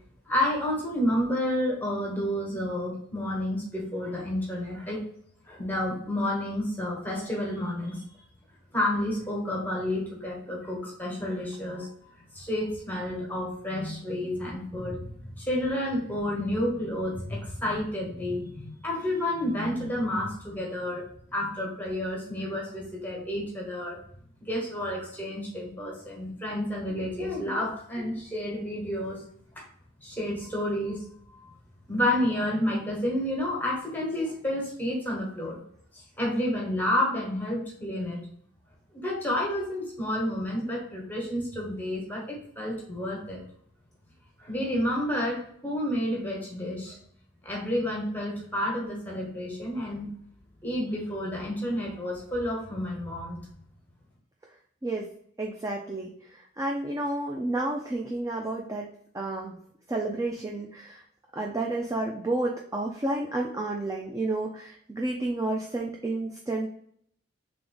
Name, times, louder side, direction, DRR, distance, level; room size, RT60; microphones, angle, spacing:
voice 1, 0.3-5.0 5.5-8.1 8.7-11.9 12.3-21.1 21.3-24.0 24.4-29.2 29.6-29.7 30.0-31.5 31.9-35.6 35.9-38.2 38.9-43.4 44.4-47.0 47.4-50.1 50.6-53.4, left 1 dB, 10° left, -3 dB, 1.2 m, -30 dB
voice 2, 55.4-59.5 59.9-61.0 61.3-66.7, right 2 dB, 15° right, 0 dB, 0.4 m, -31 dB
3.5 x 3.4 x 3.9 m, 0.66 s
head